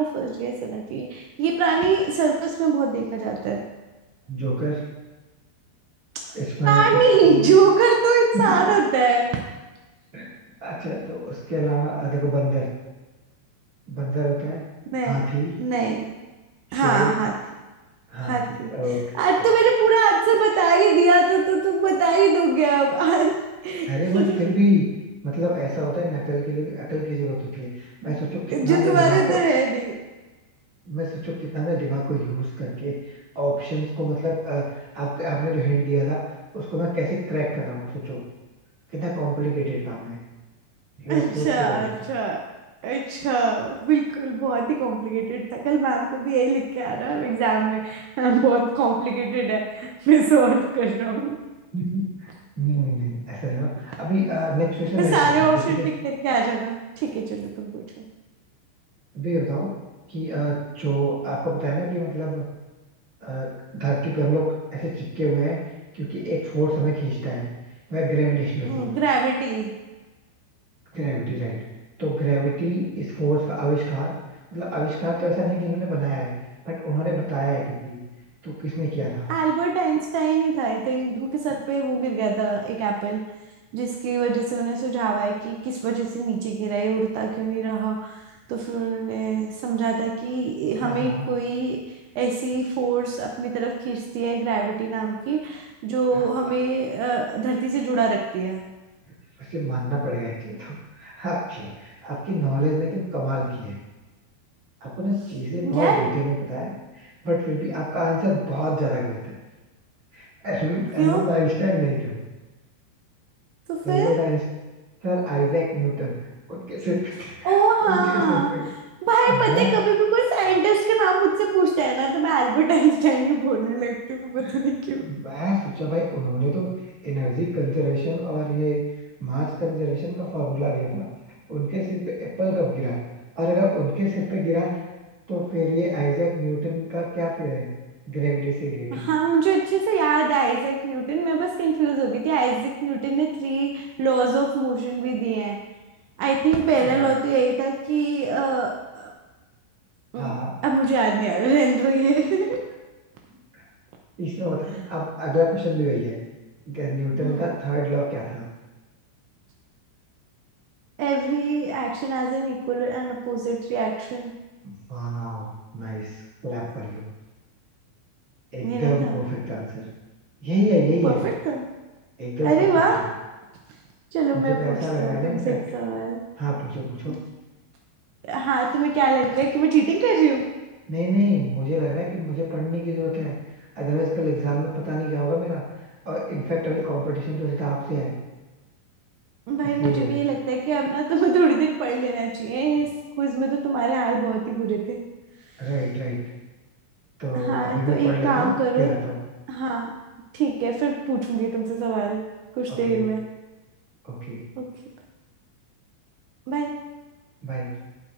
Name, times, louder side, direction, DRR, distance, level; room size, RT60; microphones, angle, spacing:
voice 1, 0.0-3.6 6.6-9.4 14.9-15.3 15.6-16.1 16.7-17.3 18.2-18.7 19.1-23.4 23.6-23.9 24.1-24.4 28.5-30.0 41.1-42.4 42.8-51.4 55.0-58.0 68.6-69.7 79.3-83.2 83.7-88.2 88.5-91.8 92.2-98.6 105.6-106.1 111.0-111.3 113.7-114.2 117.4-118.5 119.0-125.0 138.9-145.6 146.2-149.1 150.1-150.3 150.6-152.6 154.7-154.8 157.1-157.5 161.0-164.3 168.6-169.2 171.0-171.6 172.4-173.0 174.1-176.2 177.1-177.2 178.3-180.5 189.5-192.9 193.2-195.0 197.3-199.0 199.5-199.9 200.3-202.2 202.6-203.2 204.6-204.7 206.5-206.7, right 5 dB, 80° right, 1 dB, 2.8 m, -22 dB
voice 2, 4.3-4.8 6.3-7.0 7.3-7.6 8.3-8.5 10.1-10.3 10.6-12.6 13.9-14.7 15.0-15.6 16.7-17.1 18.1-19.0 23.9-24.9 25.2-29.4 30.8-36.2 36.5-38.2 38.9-40.2 41.0-41.9 51.7-55.9 59.1-59.7 60.1-62.4 63.2-65.7 65.9-67.5 67.9-68.9 70.9-71.6 72.0-74.1 74.5-76.3 76.6-78.0 78.4-79.3 90.8-91.3 96.1-96.5 99.5-103.8 104.8-106.7 107.0-109.3 110.1-112.2 113.8-114.4 115.0-116.1 116.5-117.5 117.8-118.7 119.3-119.7 124.4-124.6 125.0-126.7 127.0-128.8 129.2-131.1 131.5-133.0 133.4-134.7 135.3-137.7 138.1-139.1 146.8-147.1 150.2-150.5 153.5-153.6 154.2-156.2 156.7-158.5 164.6-167.0 168.5-169.8 170.4-171.2 172.2-173.0 174.3-175.6 176.4-177.2 180.9-183.3 183.8-185.6 186.0-188.1 189.6-190.2 195.6-196.2 197.2-199.2 202.7-203.0 204.0-204.4 207.4-207.7, right 1 dB, 40° right, -7 dB, 2.6 m, -26 dB
14.5 x 6.0 x 2.5 m, 1.1 s
omnidirectional pair, 5.8 m